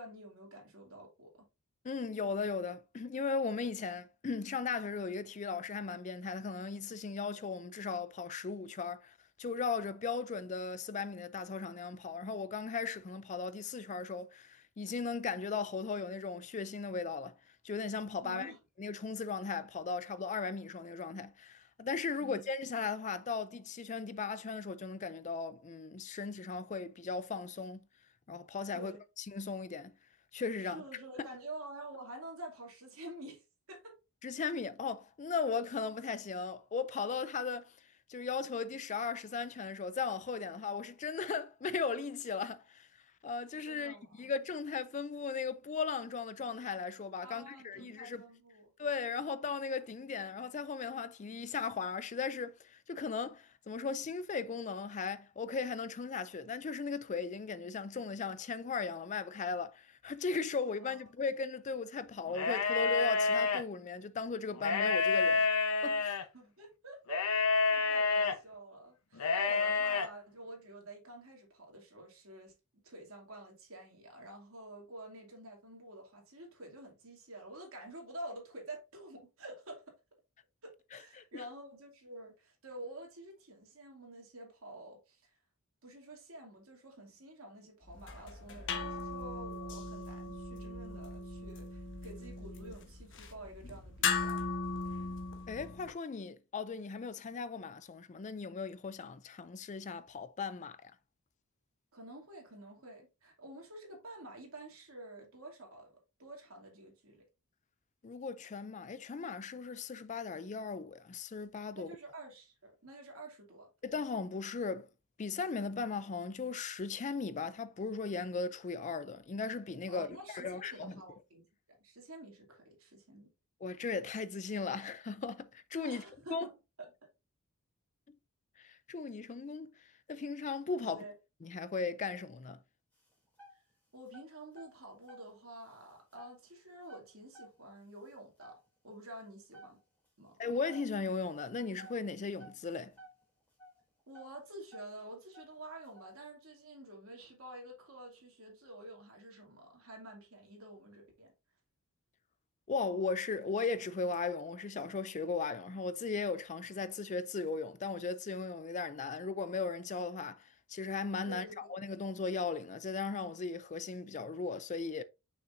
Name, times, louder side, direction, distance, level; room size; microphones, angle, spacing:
voice 1, 0.0-1.5 18.2-18.6 22.2-22.5 28.7-29.0 30.6-34.0 43.6-44.3 47.2-48.7 60.8-61.1 66.3-72.5 72.8-79.9 80.6-85.3 85.8-94.4 94.9-95.0 101.9-105.9 106.2-107.2 111.7-113.7 119.9-121.5 121.8-123.3 125.8-126.5 126.8-126.9 130.9-131.1 133.5-133.6 133.9-138.6 138.8-139.8 140.2-140.3 144.1-151.3 161.2-161.7, right 1 dB, 65° right, 2.6 m, -49 dB
voice 2, 1.8-17.3 17.6-18.5 18.8-27.8 28.3-28.9 29.2-29.9 30.3-30.8 31.2-31.3 34.2-37.8 38.1-42.9 43.2-48.2 48.8-65.5 65.8-66.1 80.9-81.4 95.5-100.9 108.0-112.0 113.8-114.9 115.2-121.0 123.6-126.0 126.3-126.5 128.6-131.0 131.4-132.6 140.4-142.9 152.7-165.0, left 5 dB, 35° left, 0.4 m, -37 dB
sound 1, 62.3-63.6 64.5-66.2 67.1-68.3 69.2-70.1, left 4 dB, 85° left, 0.9 m, -29 dB
sound 2, 87.9-95.9, left 4 dB, 60° left, 1.1 m, -38 dB
sound 3, 132.9-133.7 134.0-135.3 135.7-136.3 136.8-137.7 138.1-138.2 138.4-138.7 139.2-139.3 139.5-139.8 140.1-140.2 140.6-140.9 141.7-142.7 142.9-144.4 144.6-145.0 145.3-146.2, right 1 dB, 10° left, 2.8 m, -54 dB
6.4 x 5.7 x 2.6 m
head